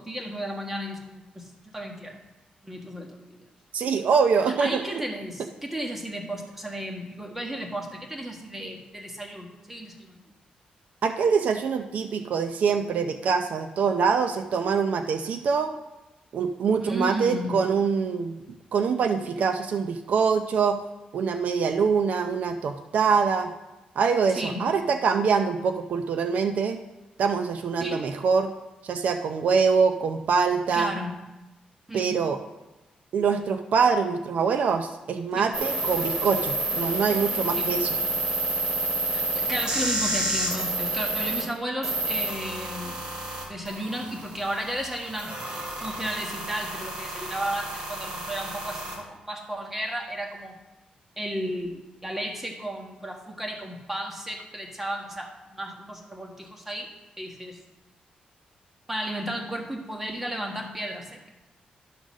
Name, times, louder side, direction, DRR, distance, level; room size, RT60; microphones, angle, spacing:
voice 1, 0.0-2.2 2.6-3.5 4.6-10.2 16.8-17.6 24.3-24.7 27.8-28.1 30.7-31.1 31.9-32.2 35.3-35.5 37.5-37.7 39.1-43.0 43.5-45.4 45.8-50.5 51.2-57.6 58.9-61.3, right 1 dB, 10° right, 1 dB, 1.4 m, -34 dB
voice 2, 3.7-5.0 11.0-15.7 16.3-18.4 18.7-20.8 21.1-23.5 24.0-26.8 27.2-28.5 28.8-30.9 31.9-32.4 33.1-38.0, right 5 dB, 70° right, 7 dB, 0.5 m, -24 dB
sound 1, 35.5-41.4 41.8-49.0, right 2 dB, 45° right, 2.3 m, -29 dB
11.5 x 3.9 x 6.2 m, 1.0 s
cardioid pair, 115°, 3 cm